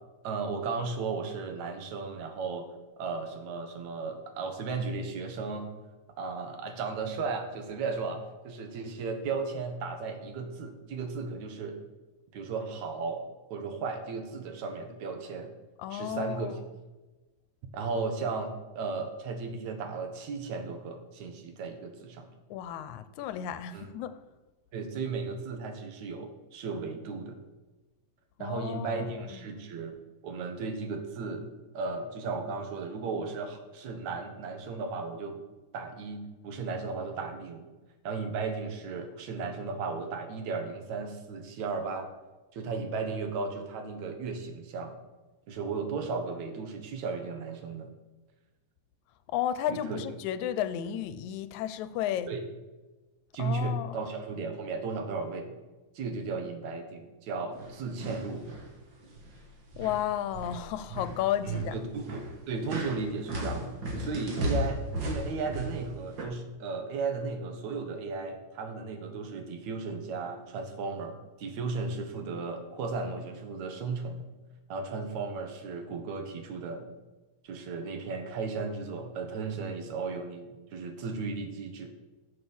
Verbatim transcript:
呃，我刚刚说我是男生，然后呃，什么什么啊，我随便举例，学生啊啊，长得帅啊，就随便说啊，就是这些标签打在一个字，这个字可就是，比如说好或者说坏这个字的上面的标签是三个信息，哦，然后像呃 ChatGPT 它打了七千多个信息在一个字上面，哇，这么厉害！嗯，对，所以每个字它其实是有是有维度的。然后 embedding 哦，是指我们对这个字，呃，就像我刚刚说的，如果我是是男男生的话，我就打一；不是男生的话就打零。然后 embedding 是是男生的话，我打一点零三四七二八，就它 embedding 越高，就是它那个越形象，就是我有多少个维度是趋向于这个男生的哦，它就不是这个特性。绝对的零与一，它是会对，精确到哦小数点后面多少多少位，这个就叫 embedding，叫自嵌入。哇哦，好高级的。一个图谱，对，通俗理解是这样的。所以 A I，因为 A I 的内核都是呃 A I 的内核，所有的 A I 它们的内核都是 diffusion 加 transformer。diffusion 是负责扩散模型，是负责生成的，然后 transformer 是谷歌提出的，就是那篇开山之作，Attention is all you need，就是自注意力机制。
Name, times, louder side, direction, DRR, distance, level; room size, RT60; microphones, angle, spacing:
voice 1, 0.2-5.7 6.2-11.8 12.3-13.2 13.5-15.5 15.9-16.6 17.7-22.3 23.7-23.9 24.7-27.4 28.4-30.0 30.2-31.5 31.7-35.4 35.7-37.7 38.0-42.1 42.5-45.0 45.5-47.9 49.7-50.0 52.3-52.4 53.3-55.6 56.0-58.5 61.5-74.3 74.7-76.9 77.4-81.9, right 4 dB, 75° right, 6 dB, 2.6 m, -35 dB
voice 2, 15.8-16.5 22.5-24.2 28.4-29.5 49.3-52.3 53.4-54.0 59.8-61.8, left 11 dB, 85° left, 13 dB, 2.0 m, -33 dB
sound 1, 57.5-58.7 59.0-59.4 59.7-66.2, right 1 dB, 45° right, 1.8 m, -36 dB
10.0 x 6.8 x 7.2 m, 1.2 s
omnidirectional pair, 3.3 m